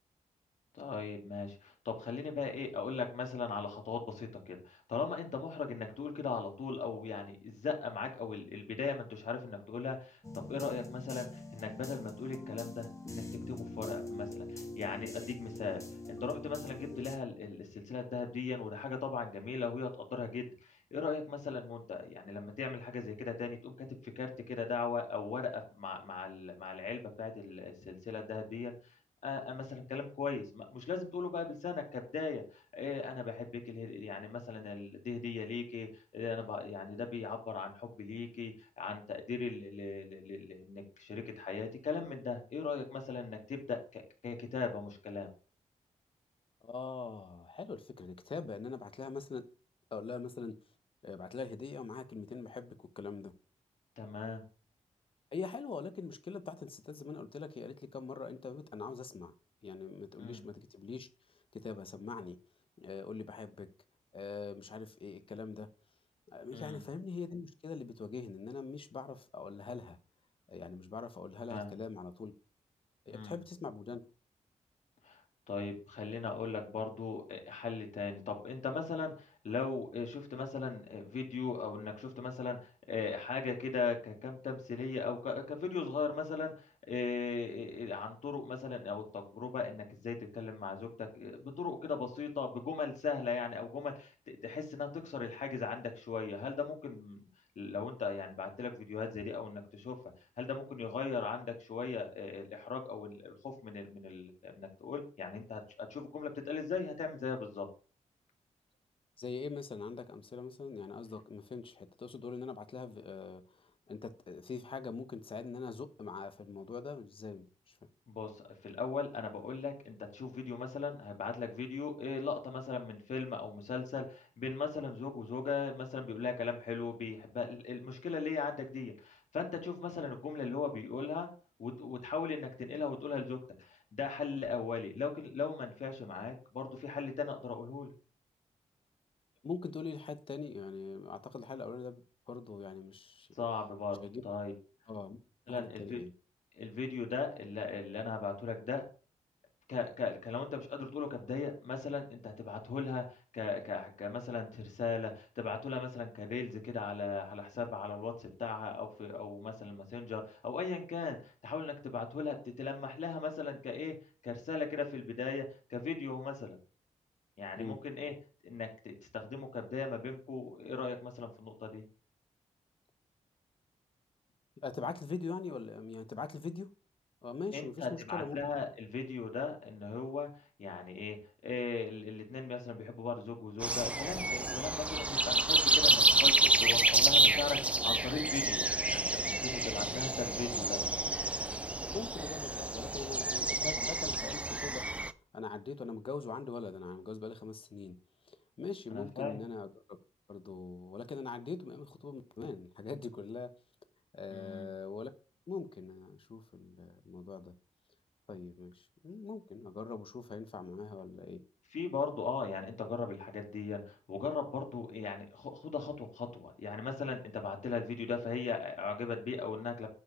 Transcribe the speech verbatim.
طيب ماشي. طب خلّيني بقى إيه، أقول لك مثلًا على خطوات بسيطة كده، طالما أنت مُحرَج إنّك تقول كده على طول أو يعني الزَّقّة معاك أو ال البداية ما أنتش عارف إنّك تقولها، طب إيه رأيك مثلًا إنّك بدل ما تقول الكلام ده، إنّك تكتبه في ورقة مثلًا؟ يعني أدّيك مثال، أنت رُحت مثلًا جِبت لها ال ال السلسلة الدهب ديًّا وده حاجة طبعًا جميلة وهي تقدّرها جدًا، إيه رأيك مثلًا وأنت يعني لمّا تعمل حاجة زي كده تاني، تقوم كاتب في كارت كده دعوة أو ورقة مع مع ال مع العلبة بتاعة ال السلسلة الدهب ديًّا آآ مثلًا كلام كويس، م مش لازم تقوله بقى بلسانك كبداية، آآ أنا باحبِّك اله يعني مثلًا ال دي هدية ليكِ، آآ أنا ب يعني ده بيعبّر عن حُبّي ليكِ، عن تقديري ل ل ل ل لإنِّك شريكة حياتي، كلام من ده. إيه رأيك مثلًا إنّك تبدأ ك ككتابة مش كلام؟ آه، حلوة الفكرة دي، كتابة إن أنا أبعت لها مثلًا أقول لها مثلًا ابعت لها الهدية ومعاها كلمتين باحبِّك والكلام ده. تمام. هي حلوة ولكن المشكلة بتاعة الستات زي ما أنا قُلت لك هي قالت لي كام مرّة: "أنت بت أنا عاوزة أسمع، يعني ما تقوليش إمم. ما تكتبليش كتابة، سمّعني، آآ قُل لي باحبك." آآ مش عارف إيه، الكلام ده. آآ يعني إمم. فاهمني، هي دي المشكلة اللي بتواجهني، إن أنا مش باعرف أقولها لها، يعني مش باعرف أقولها لها فاهمك. الكلام على طول، هي بتحب إمم. تسمع بودانها. طيب خلّيني أقول لك برضه آآ حَل تاني، طب أنت مثلًا لو آآ شُفت مثلًا آآ فيديو أو إنّك شُفت مثلًا آآ حاجة كده ك كام تمثيلية أو ك كفيديو صغير مثلًا آآ عن طُرق مثلًا أو التجربة إنّك إزاي تتكلّم مع زوجتك آآ بطُرق كده بسيطة، بجُمل سهلة يعني أو جُمل ت تحس إنّها تكسر الحاجز عندك شوية، هل ده ممكن لو أنت يعني بعتّ لك فيديوهات زي دي أو إنّك تشوفها، هل ده ممكن يغيّر عندك شوية آآ الإحراج أو ال الخوف من ال من ال إنّك تقول؟ يعني أنت هتش هتشوف الجملة بتتقال إزاي، هتعمل زيّها بالضبط. زي إيه مثلًا، عندك أمثلة مثلًا؟ يعني قصدك ما فهمتش الحتّة، تقصد تقول إن أنا أبعت لها ف آآ أنت ت في حاجة ممكن تساعدني إن أنا أزُق مع في الموضوع ده، إزاي؟ مش فاهم. بُص، في الأول أنا باقول لك أنت تشوف فيديو مثلًا هابعت لك فيديو آآ لقطة مثلًا من فيلم أو مسلسل بين مثلًا زوج وزوجة مثلًا بيقول لها كلام حلو بيحبها، ال المشكلة اللي هي عندك ديّة، فأنت تشوف مثلًا الجملة اللي هو بيقولها وت وتحاول إنّك تنقلها وتقولها لزوجتك، ده حل أولي، لكن لو ما نفعش معاك برضه في حل تاني أقدر أقوله لك. ممكن تقول لي حد تاني؟ يعني أعتقد الحل الأولاني ده برضه يعني مش صعب مش برضه، هيجيب طيب آه، الحل مثلًا التاني الفي إيه؟ الفيديو ده ال اللي أنا هابعته لك ده ك ك ك لو أنت مش قادر تقوله كبداية، مثلًا أنت هتبعته لها ك ك كمثلًا رسالة، تبعته لها مثلًا كreels كده على على حسابها على الواتس بتاعها أو في أو مثلًا messenger أو أيًا كان، تحاول إنك تبعته لها ت تلمّح لها مثلًا كإيه، كرسالة كده في البداية، كفيديو مثلًا، يعني إمم. ممكن إيه، إنك ت تستخدمه كبداية ما بينكم، إيه رأيك مثلًا في النقطة دي؟ آآ تبعت لي فيديو يعني والّا يعني تبعت لي فيديو؟ آه ماشي، ما أنت فيش مشكلة تبعت ممكن. لها الفيديو ده إن هو يعني إيه، آآ ال الاتنين مثلًا بيحبوا بعض زوج وزوجة، كلام كلام مثلًا يبقى مُحِب كده إنك تحاول ت توصّل لها مشاعرك عن طريق فيديو، يعني الفيديو تبعت لها أنت الفيديو ده. ممكن أجرّب ده، ولكن أنا أنا ده ده كان سؤال في كده أنا عدّيته، أنا متجوّز وعندي ولد، أنا متجوّز بقى لي خمس سنين. ماشي، أنا ممكن إن فاهم. أنا أجرّب برضه، ولكن أنا عدّيته من أيام الخطوبة من زمان، الحاجات دي كلّها إمم. آآ ولكن ممكن أشوف ال الموضوع ده. طيب ماشي، ممكن أجرّب وأشوف هينفع معاها والّا إيه. في برضه آه، يعني أنت جرّب الحاجات ديًّا، وجرّب برضه يعني خ خُدها خطوة بخطوة، يعني مثلًا أنت بعتّ لها الفيديو ده فهي أُعجبت بيه أو إنها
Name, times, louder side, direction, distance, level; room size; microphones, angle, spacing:
voice 1, 0.7-28.7 29.2-45.3 54.0-54.4 60.2-60.4 66.5-66.8 71.5-71.8 73.1-73.4 75.0-75.2 75.5-97.2 97.6-100.0 100.4-107.7 118.1-131.3 131.6-137.9 143.3-144.0 144.2-144.5 145.5-146.0 146.6-148.8 149.7-163.9 164.2-165.4 165.7-166.6 167.4-168.1 168.4-171.8 177.5-181.2 181.4-190.8 198.9-199.4 204.3-204.7 211.7-219.9, left 5 dB, 70° left, 3.0 m, -38 dB
Space ambient music fragment, 10.2-17.2, left 2 dB, 25° left, 1.6 m, -44 dB
voice 2, 46.6-49.4 49.9-50.6 51.0-53.3 55.3-59.3 59.6-62.4 62.8-63.7 64.1-65.7 66.3-70.0 70.5-72.3 73.1-74.0 109.2-117.8 139.4-143.3 144.0-144.2 144.9-145.2 145.5-146.1 167.6-167.8 174.6-176.7 177.2-178.4 191.9-198.0 198.2-199.7 200.3-203.5 204.1-205.1 205.5-207.5 208.3-211.4, left 5 dB, 45° left, 1.2 m, -43 dB
sound 1, 183.6-195.1, right 2 dB, 10° right, 0.5 m, -29 dB
11.5 x 4.8 x 7.2 m
wide cardioid pair, 120°, 13 cm